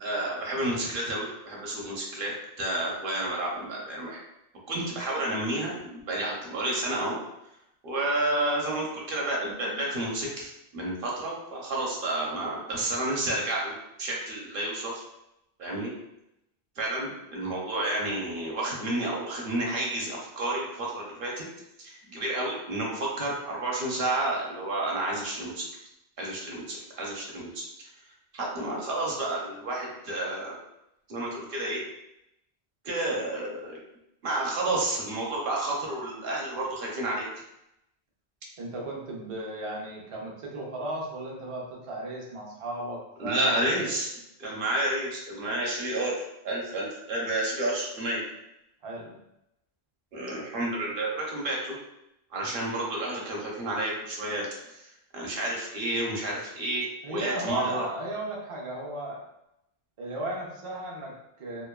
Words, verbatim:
آآ باحب الموتوسيكلات أوي، باحب أسوق موتوسيكلات، ده هواية أنا بالعب ب يعني باح وكنت باحاول أنمّيها بقى لي بقى لي سَنة أهو، وزي ما تقول كده ب ب بِعت الموتوسيكل من فترة، فخلاص بقى ما بس أنا نِفْسي أرجع له بشكل لا يُوصف، فاهمني؟ فعلًا الموضوع يعني واخد منّي أو واخد منّي حيّز أفكاري الفترة اللي فاتت كبير أوي، إن أنا بافكّر أربعة وعشرين ساعة اللي هو أنا عايز أشتري موتوسيكل، عايز أشتري موتوسيكل، عايز أشتري موتوسيكل، لحد ما خلاص بقى الواحد آه، زي ما تقول كده إيه، ك ما خلاص الموضوع بقى خطر والأهل برضه خايفين عليك. انت كنت ب... يعني كموتوسيكل وخلاص، ولا انت بقى بتطلع ريس مع اصحابك لأ واهلك وكده؟ ريس، كان معايا ريس، كان معايا شيري آر ألف ألف آآ شيري آر ستمية. حلو. آآ الحمد لله، ولكن بِعته علشان برضه الأهل كانوا خايفين عليّا كل شوية، أنا مش عارف إيه ومش عارف إيه، هي وقعت هي مرّة. هي اقول لك حاجه، هو الهوايه نفسها انك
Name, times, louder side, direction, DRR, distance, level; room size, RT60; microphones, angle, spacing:
voice 1, 0.0-2.3 2.6-4.2 4.7-7.2 7.8-15.0 15.6-15.9 16.8-21.4 21.8-25.7 26.2-27.6 28.3-30.6 31.1-31.8 32.8-33.8 34.2-37.3 43.2-44.1 44.4-48.2 50.1-51.7 52.3-54.5 55.1-57.9, right 1 dB, 60° right, -3 dB, 0.9 m, -30 dB
voice 2, 38.6-44.0 48.8-49.2 57.0-59.2 60.0-61.7, right 1 dB, 40° right, -2 dB, 0.5 m, -36 dB
2.9 x 2.2 x 2.2 m, 0.84 s
omnidirectional pair, 1.0 m